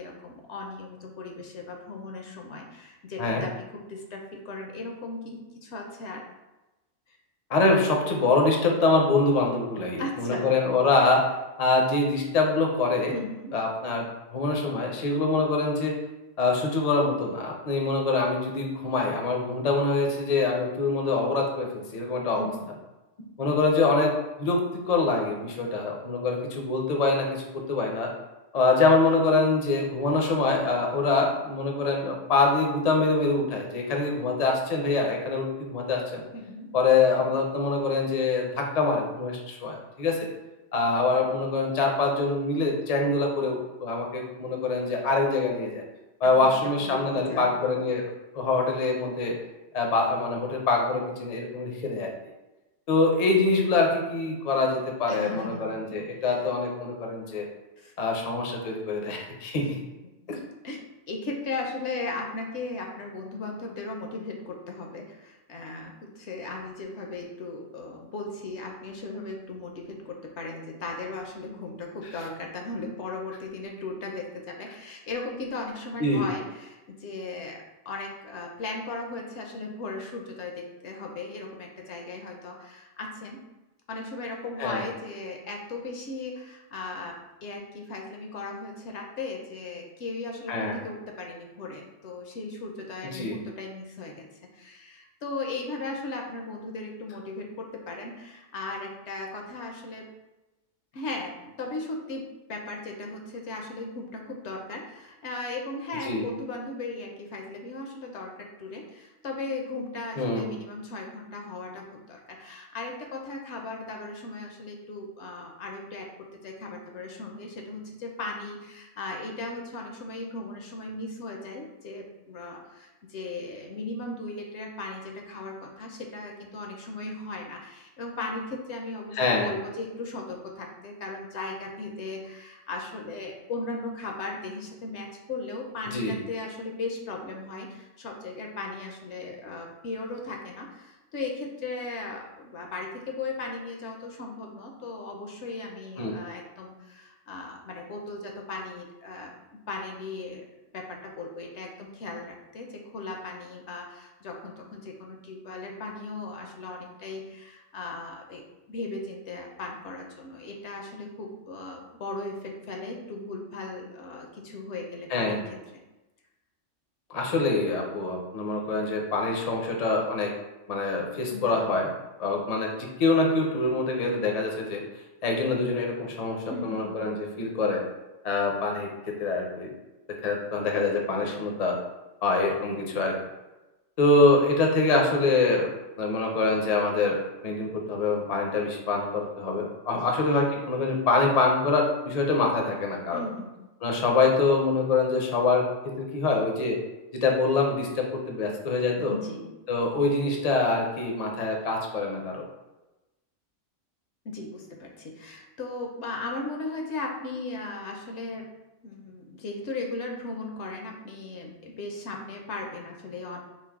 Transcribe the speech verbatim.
এরকম অনিয়মিত পরিবেশে বা ভ্রমণের সময় যেটাতে হ্যাঁ। আপনি খুব ডিস্টার্ব ফিল করেন, এরকম কি কিছু আছে আর? আরে সবচেয়ে বড় ডিস্টার্ব তো আমার বন্ধু-বান্ধবগুলাই। মনে আচ্ছা। করেন ওরা আ যে ডিস্টার্ব গুলো করে হুম, হুম। আ আপনার ভ্রমণের সময় সেগুলো মনে করেন যে আ সহ্য করার মতো না। আপনি মনে করেন আমি যদি ঘুমাই, আমার ঘুমটা মনে হয়েছে যে আমি মৃত্যুর মধ্যে অপরাধ করে ফেলছি, এরকম একটা হুম, হুম। অবস্থা। মনে করেন যে অনেক বিরক্তিকর লাগে বিষয়টা। মনে করেন কিছু বলতে পারি না, কিছু করতে পারি না। আ যেমন মনে করেন যে ঘুমানোর সময় আ ওরা মনে করেন পা দিয়ে গুতা মেরে, মেরে উঠায় যে, "এখানে কি ঘুমাতে আসছেন ভাইয়া? এখানে উঠ কি ঘুমাতে আসছেন?" হুম, হুম। পরে আপনার তো মনে করেন যে ধাক্কা মারে ঘুমের সময়। ঠিক আছে? আ আবার মনে করেন চার পাঁচ জন মিলে চ্যাং-দোলা করে আমাকে মনে করেন যে আরেক জায়গায় নিয়ে যায়। বা এখন সেটা ওয়াশরুমের খুবই সামনে দাঁড়িয়ে মজার। পাকঘরে নিয়ে হোটেলের মধ্যে আ বা মানে হোটেল পাকঘরের পেছনে এরকম রেখে দেয় আরকি। তো এই জিনিসগুলো আরকি কি কি করা যেতে পারে? মনে করেন যে এটা তো অনেক মনে করেন যে আ সমস্যা তৈরি করে দেয় আরকি। এক্ষেত্রে আসলে আপনাকে আপনার বন্ধু-বান্ধবদেরও মোটিভেট করতে হবে। অ্যা হচ্ছে আমি যেভাবে একটু অ বলছি, আপনিও সেভাবে একটু মোটিভেট করতে পারেন যে তাদেরও আসলে ঘুমটা খুব দরকার। তা নাহলে পরবর্তী দিনে ট্যুরটা ভেস্তে যাবে। এরকম কিন্তু অনেক সময় জি। হয় যে অনেক আ প্ল্যান করা হয়েছে আসলে ভোরের সূর্যোদয় দেখতে হবে। এরকম একটা জায়গায় হয়তো আছেন। অনেক সময় এরকম হ্যাঁ, হয় যে এত বেশি আ এ আরকি ফাইজলামি করা হয়েছে রাতে যে কেউই আসলে ঘুম হ্যাঁ, থেকে উঠতে পারেনি ভোরে। তো সেই সূর্যোদয়ের জি। মুহূর্তটাই মিস হয়ে গেছে। তো এইভাবে আসলে আপনার বন্ধুদের একটু মোটিভেট করতে পারেন। আর একটা কথা আসলে হ্যাঁ, তবে সত্যি ব্যাপার যেটা হচ্ছে যে আসলে ঘুমটা খুব দরকার। আ এবং হ্যাঁ, জি। বন্ধু-বান্ধবের ইয়ার্কি ফাইজলামিও আসলে দরকার ট্যুরে। তবে ঘুমটা আসলে হুম, মিনিমাম ছয় ঘন্টা হওয়াটা খুব দরকার। আরেকটা কথা খাবার-দাবারের সময় আসলে একটু আ আরো একটু এড করতে চাই খাবার-দাবারের সঙ্গে। সেটা হচ্ছে যে পানি। আ এটা হচ্ছে অনেক সময়ই ভ্রমণের সময় মিস হয়ে যায়। যে আ যে মিনিমাম দুই লিটার পানি যেটা খাওয়ার কথা সেটা কিন্তু অনেক সময়ই হয় না। এবং পানির ক্ষেত্রে আমি অবশ্যই হ্যাঁ, বলব যে একটু সতর্ক থাকতে। কারণ জায়গা ভেদে আসলে অন্যান্য খাবার দেহের সাথে ম্যাচ করলেও জি। পানিটাতে আসলে বেশ প্রবলেম হয়। সব জায়গার পানি আসলে আ পিওর ও থাকে না। তো এক্ষেত্রে আ বা বাড়ি থেকে বয়ে পানি নিয়ে যাওয়া তো সম্ভব না। তো অবশ্যই আমি হুম, আ একদম আ মানে বোতলজাত পানির আ পানিরই ব্যাপারটা বলব। এটা একদম খেয়াল রাখতে যে খোলা পানি বা যখন তখন যেকোনো টিউবওয়েলের পানিও আসলে অনেকটাই আ এ ভেবে-চিন্তে পান করার জন্য। এটা আসলে খুব আ বড় ইফেক্ট ফেলে একটু ভুলভাল আ কিছু হয়ে গেলে হ্যাঁ। পানির ক্ষেত্রে। আসলেই আপু আপনার মনে করেন যে পানির সমস্যাটা অনেক মানে ফেস করা হুম, হয়। আ মানে যে কেউ না কেউ ট্যুরের মধ্যে গেলে দেখা যাচ্ছে যে একজন না দুজনের এরকম সমস্যা হুম, আপনার হুম, মনে করেন যে ফিল করে আ পানির ক্ষেত্রে আরকি। দেখা দেখা যায় যে পানির শূন্যতা হয় এরকম কিছু আরকি। তো এটা থেকে আসলে আ মনে করেন যে আমাদের মেইনটেইন করতে হবে এবং পানিটা বেশি পান করতে হবে। আ জি। আসলে হয় কি মনে করেন যে পানি পান করার বিষয়টা মাথায় থাকে না কারো। হুম, হুম, আ সবাই তো মনে করেন যে সবার ক্ষেত্রে কি হয় ওই যে যেটা বললাম ডিস্টার্ব করতে ব্যস্ত হয়ে যায় তো। জি, তো ওই জিনিসটা আরকি মাথায় কাজ করে না কারো। জি বুঝতে পারছি। তো আ আমার মনে হয় যে আপনি আ আসলে উম যেহেতু রেগুলার ভ্রমণ করেন আপনি বেশ সামনে পারবেন আসলে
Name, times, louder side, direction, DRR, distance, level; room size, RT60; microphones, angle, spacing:
voice 1, 0.0-6.2 10.0-10.5 13.1-13.6 22.4-22.5 36.3-36.7 46.2-47.5 55.1-55.7 56.3-56.4 57.8-57.9 59.5-59.7 60.0-60.1 60.6-60.8 61.1-83.4 83.9-94.3 94.5-100.1 100.9-150.4 150.7-165.4 171.3-171.7 176.5-177.2 189.9-190.1 193.1-193.5 198.9-199.5 204.2-208.5 208.8-213.4, left 3 dB, 70° left, 2 dB, 0.9 m, -37 dB
voice 2, 7.5-11.3 11.6-13.1 13.5-14.1 14.3-16.0 16.4-22.5 23.4-24.1 24.4-28.1 28.5-36.2 36.7-40.3 40.7-45.8 46.2-49.4 49.7-52.1 52.9-57.5 58.0-59.6 60.3-60.4 76.0-76.2 84.6-84.8 90.5-90.8 93.0-93.4 106.0-106.2 110.2-110.5 129.2-129.5 135.9-136.2 146.0-146.2 165.1-165.4 167.1-170.3 170.7-171.9 172.2-174.8 175.2-177.8 178.2-179.7 180.1-181.8 182.2-183.2 184.0-185.7 186.0-193.3 193.8-196.8 197.1-199.2 199.7-202.5, left 3 dB, 45° left, 1 dB, 0.5 m, -25 dB
4.5 x 2.0 x 3.5 m, 1.0 s
omnidirectional pair, 1.2 m